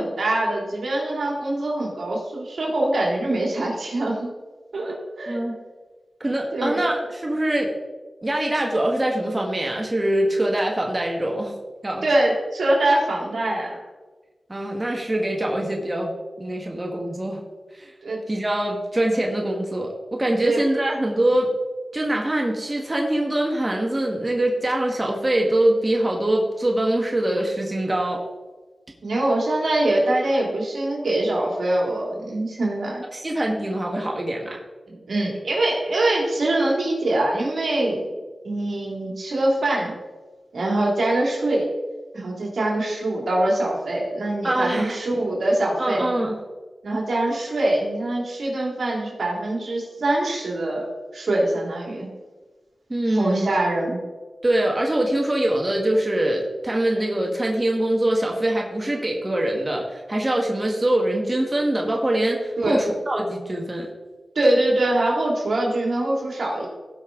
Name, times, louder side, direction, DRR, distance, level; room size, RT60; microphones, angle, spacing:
voice 1, 0.0-4.3 4.7-5.4 6.5-6.8 12.0-13.8 18.0-18.2 20.4-20.6 29.0-33.0 34.9-38.1 38.4-39.9 40.5-41.7 42.1-46.1 46.8-50.9 51.1-52.1 53.1-54.0 62.6-62.8 64.3-66.7, right 1 dB, 80° right, -2 dB, 2.8 m, -23 dB
voice 2, 5.3-5.6 6.2-7.7 8.2-11.5 11.8-12.0 14.5-16.1 16.4-17.4 17.7-17.9 18.3-21.5 21.9-28.2 33.1-34.6 44.4-45.0 45.8-46.4 52.9-53.5 54.4-63.9, right 1 dB, 30° right, 0 dB, 1.8 m, -23 dB
16.5 x 5.7 x 3.9 m, 1.3 s
cardioid pair, 50°, 0 cm